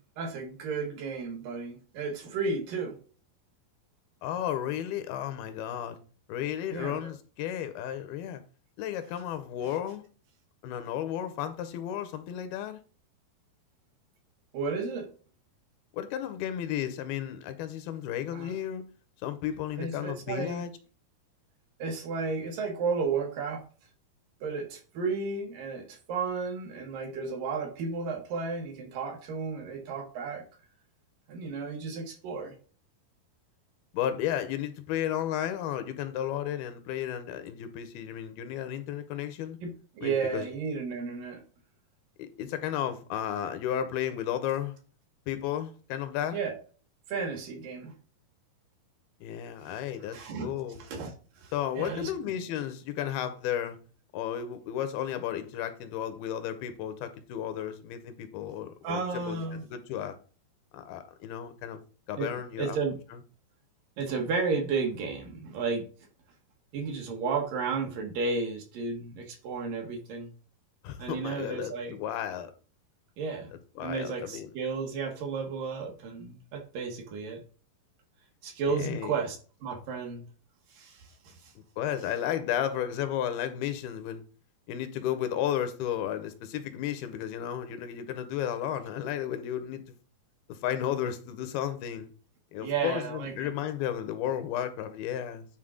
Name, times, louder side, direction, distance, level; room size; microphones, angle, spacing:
voice 1, 0.2-3.0 6.7-7.1 9.6-9.7 14.5-15.1 18.3-18.5 19.8-20.6 21.8-23.7 24.4-30.5 31.3-32.5 39.6-41.4 46.3-46.6 47.1-48.0 50.1-50.5 50.8-51.1 51.4-52.1 58.8-59.6 62.2-62.3 62.6-63.0 64.0-65.8 66.7-70.3 71.0-72.0 73.2-73.5 73.8-77.4 78.4-79.4 79.6-80.2 80.7-81.5 92.6-93.5, right 4 dB, 65° right, 2.6 m, -33 dB
voice 2, 4.2-6.0 6.3-8.4 8.8-10.0 10.6-12.8 15.9-18.9 19.2-20.7 33.9-39.6 40.0-40.5 42.2-44.8 45.3-46.4 49.2-50.8 51.5-53.8 54.1-60.2 60.7-61.8 62.1-62.8 63.1-63.2 70.8-72.5 73.8-74.5 78.7-79.1 81.6-84.2 84.7-90.0 90.5-92.1 92.5-95.5, left 10 dB, 80° left, 2.6 m, -33 dB
10.0 x 4.0 x 3.7 m
omnidirectional pair, 4.5 m